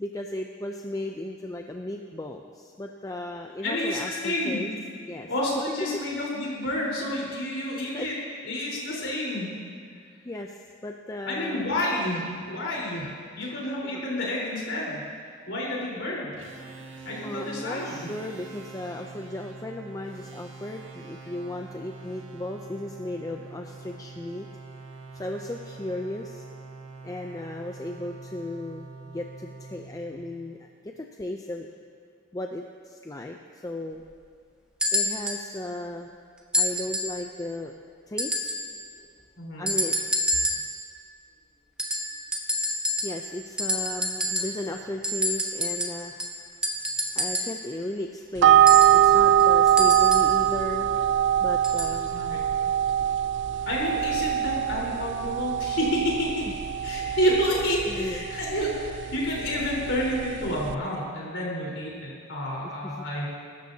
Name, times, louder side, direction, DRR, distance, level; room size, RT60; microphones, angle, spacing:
voice 1, 0.0-4.7 5.1-5.4 5.8-6.0 7.9-8.1 8.8-9.0 10.2-11.7 13.9-14.0 15.9-16.0 17.2-24.5 25.1-26.4 27.0-31.7 32.3-34.0 34.9-36.2 36.6-37.8 38.1-38.5 39.0-39.1 39.6-40.2 40.6-40.7 43.0-46.1 47.1-50.9 51.4-52.2 57.0-57.3 57.8-58.3 62.6-63.1, left 1 dB, 15° left, 3 dB, 0.5 m, -35 dB
voice 2, 3.6-4.6 5.3-8.1 8.4-9.5 11.2-15.0 15.5-16.3 17.0-18.1 39.4-39.7 52.1-52.4 53.7-56.4 56.8-63.3, left 1 dB, 70° left, -5 dB, 4.2 m, -29 dB
sound 1, 16.3-30.9, right 4 dB, 80° right, 1.7 m, -44 dB
sound 2, 34.8-35.4 36.5-37.2 38.2-38.7 39.7-40.8 41.8-43.3 43.6-44.7 45.0-47.6 48.7-50.4 51.6-52.0 52.9-53.0, equal, 5° right, 1.2 m, -28 dB
sound 3, 48.4-60.7, right 10 dB, 65° right, 0.4 m, -23 dB
23.0 x 12.5 x 2.8 m, 2.1 s
head